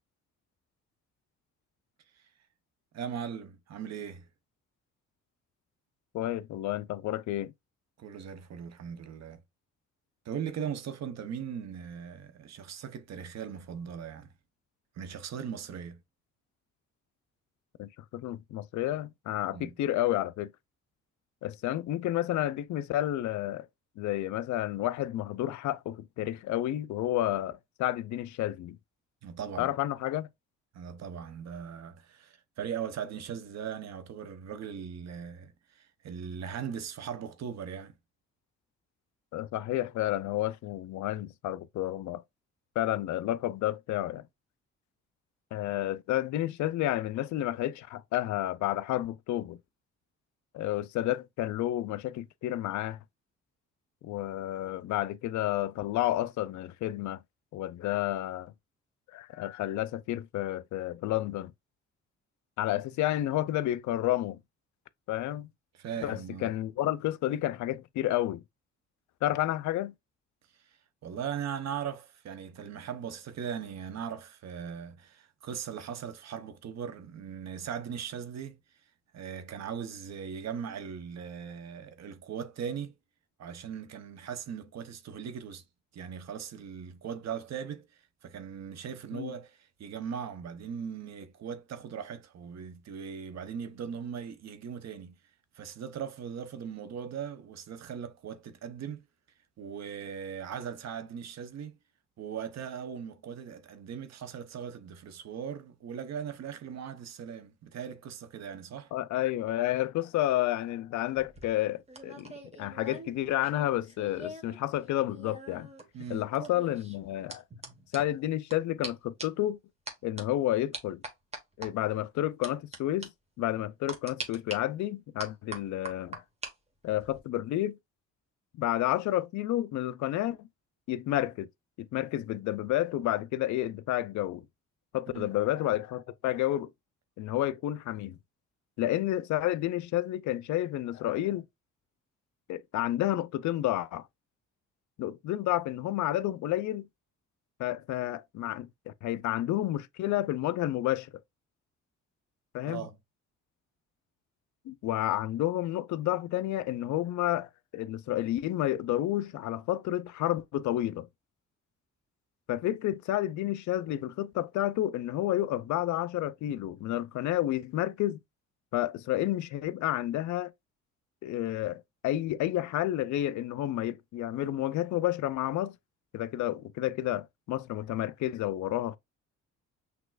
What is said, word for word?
يا معلم عامل ايه؟ كويس والله، انت اخبارك ايه؟ كله زي الفل الحمد لله. تقول لي كده مصطفى، انت مين آه، شخصيتك التاريخية المفضلة يعني من الشخصيات المصرية؟ الشخصيات المصريه آه في مم. كتير قوي على فكره. بس أنا ممكن مثلا اديك مثال، آه، زي مثلا واحد مهدور حقه في التاريخ قوي، وهو سعد الدين الشاذلي. آه طبعا. تعرف عنه حاجه؟ انا طبعا ده فريق اول سعد الدين الشاذلي ده يعني يعتبر الراجل ال- اللي هندس في حرب اكتوبر يعني. آه، صحيح فعلا، هو اسمه مهندس حرب اكتوبر. هم فعلا اللقب ده بتاعه يعني. آه، سعد الدين الشاذلي يعني من الناس اللي ما خدتش حقها بعد حرب اكتوبر. آه، والسادات كان له مشاكل كتير معاه، وبعد كده طلعه اصلا من الخدمه، وده خلاه سفير في في في لندن، على اساس يعني ان هو كده بيكرمه. فاهم؟ بس فاهم اه. كان ورا القصه دي كان حاجات كتير قوي. تعرف عنها حاجه؟ والله يعني نعرف يعني تلميحات بسيطة كده، يعني نعرف آه، قصة اللي حصلت في حرب أكتوبر إن سعد الدين الشاذلي آه، كان عاوز يجمع ال- آه، القوات تاني، عشان كان حاسس إن القوات استهلكت وست- يعني خلاص القوات بتاعته تعبت. فكان شايف إن مم. هو يجمعهم، بعدين القوات تاخد راحتها وبت- وبعدين يبدأوا إن هم يهجموا تاني. فالسادات رفض رفض الموضوع ده، والسادات خلى القوات تتقدم وعزل سعد الدين الشاذلي. ووقتها أول ما القوات اتقدمت حصلت ثغرة الدفرسوار ولجأنا في الآخر لمعاهدة السلام. بتهيألي القصة كده يعني صح؟ آه، ايوه، هي القصه يعني انت عندك آه، يعني حاجات كتير عنها، بس بس مش حصل كده بالظبط يعني. اللي امم. حصل ان آه، سعد الدين الشاذلي كانت خطته ان هو يدخل بعد ما يخترق قناه السويس، بعد ما يخترق قناه السويس ويعدي يعدي ال- آه، خط بارليف. بعد عشرة كيلو من القناة يتمركز يتمركز بالدبابات، وبعد كده ايه الدفاع الجوي، خط امم. الدبابات وبعد كده خط الدفاع الجوي، ان هو يكون حميها. لان سعد الدين الشاذلي كان شايف ان اسرائيل عندها نقطتين ضعف. نقطتين ضعف ان هم عددهم قليل، ف... فمع... هيبقى عندهم مشكلة في المواجهة المباشرة. فاهم؟ اه. وعندهم نقطة ضعف تانية ان هم الاسرائيليين ما يقدروش على فترة حرب طويلة. ففكرة سعد الدين الشاذلي في الخطة بتاعته إن هو يقف بعد عشرة كيلو من القناة ويتمركز، فإسرائيل مش هيبقى عندها آه، أي أي حل غير إن هم يب- يعملوا مواجهات مباشرة مع مصر. كده كده وكده كده مصر متمركزة ووراها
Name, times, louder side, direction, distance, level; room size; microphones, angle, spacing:
voice 1, 2.9-4.3 8.0-9.4 10.2-14.3 15.0-16.0 19.5-19.8 29.2-29.7 30.7-37.9 65.7-66.6 70.5-78.6 79.1-82.9 83.4-85.6 85.9-87.8 88.2-95.2 95.5-99.0 99.6-101.8 102.2-108.9 115.9-116.2 135.1-135.3 152.7-153.0, right 7 dB, 60° right, 0.9 m, -39 dB
voice 2, 6.1-7.5 17.8-20.5 21.4-23.7 24.0-28.8 29.6-30.3 39.3-42.2 42.8-44.2 45.5-49.6 50.5-53.0 54.0-57.2 57.5-58.5 59.1-61.5 62.6-64.4 65.1-65.5 66.0-68.4 69.2-69.9 89.1-89.3 108.9-115.7 116.1-117.4 117.9-119.6 120.0-121.0 121.6-123.1 123.4-126.2 126.8-127.8 128.6-130.5 130.9-131.5 131.8-134.5 134.9-136.7 137.2-138.2 138.8-141.5 142.5-144.0 145.0-146.9 147.6-151.1 152.5-152.8 154.7-161.1 162.5-168.2 168.7-170.5 171.2-175.8 176.1-179.0, left 14 dB, 70° left, 0.5 m, -30 dB
sound 1, 111.2-114.6 114.8-118.6 118.8-118.9 119.2-119.5 119.9-120.2 120.7-121.7 122.4-122.8 123.0-123.1 123.9-124.6 125.2-126.5 126.8-127.2, right 2 dB, 20° right, 1.2 m, -42 dB
6.1 x 2.8 x 2.4 m
cardioid pair, 90°, 30 cm